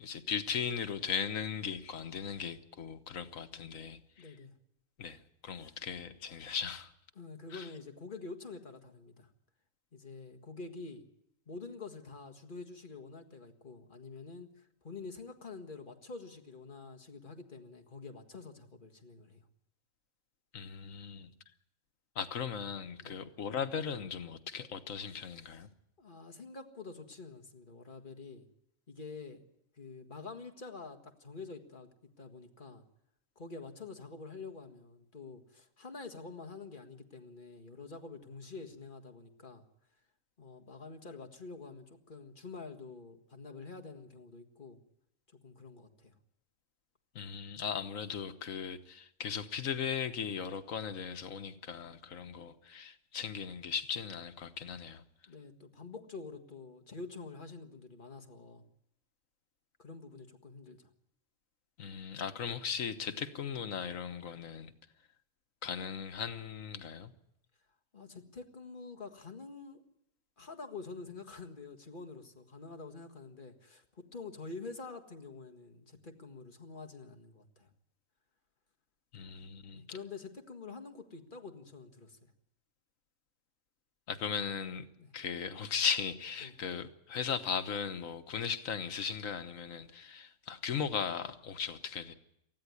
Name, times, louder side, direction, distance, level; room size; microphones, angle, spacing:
voice 1, 0.0-4.3 5.0-6.9 7.5-7.7 20.5-21.3 22.1-25.7 47.1-55.0 61.8-64.7 65.6-67.1 79.1-79.8 84.1-84.9 85.1-92.1, left 7 dB, 85° left, 1.5 m, -37 dB
voice 2, 4.2-4.5 5.6-5.7 7.2-9.3 9.9-11.0 11.5-19.4 23.0-23.2 26.0-28.5 28.9-29.4 29.7-32.8 33.4-39.7 40.4-44.8 45.4-46.1 55.3-58.6 59.8-60.9 67.9-69.8 70.4-77.7 79.7-82.3 85.0-85.1 86.4-86.6, left 4 dB, 40° left, 1.9 m, -47 dB
19.0 x 14.5 x 9.6 m
omnidirectional pair, 1.4 m